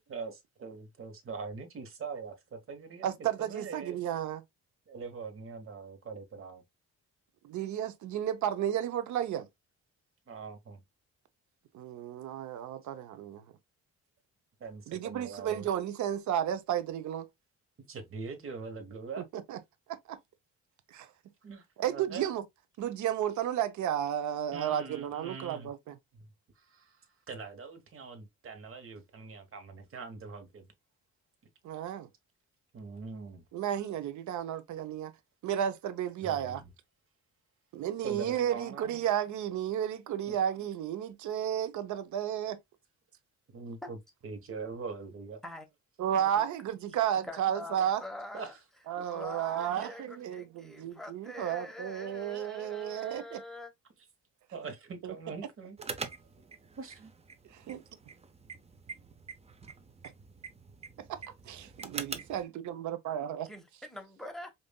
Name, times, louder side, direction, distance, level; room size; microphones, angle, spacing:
voice 1, 0.1-3.1 3.4-4.0 4.9-6.6 10.3-10.8 14.6-15.7 17.8-19.2 21.4-21.6 21.9-22.2 24.5-25.7 26.1-26.2 26.6-30.7 32.7-33.4 36.2-36.7 38.0-39.0 40.3-40.4 43.5-44.0 44.2-45.4 48.3-48.5 49.7-49.9 54.5-55.8 56.4-56.5 56.8-57.1, right 4 dB, 45° right, 1.1 m, -43 dB
voice 2, 3.0-4.4 7.4-9.5 11.7-13.4 14.9-17.3 19.3-19.6 19.9-20.2 20.9-21.1 21.8-22.4 22.8-26.0 31.6-32.1 33.5-35.1 35.4-36.6 37.7-42.6 46.0-48.0 48.9-53.4 55.0-55.1 57.5-57.8 61.1-61.2 61.5-63.5, right 10 dB, 70° right, 0.6 m, -33 dB
voice 3, 46.0-46.5 47.3-48.5 49.0-53.7 63.5-64.5, left 1 dB, ahead, 1.1 m, -45 dB
sound 1, 55.8-62.4, right 4 dB, 20° right, 0.6 m, -44 dB
5.2 x 2.5 x 2.2 m
cardioid pair, 90°, 30 cm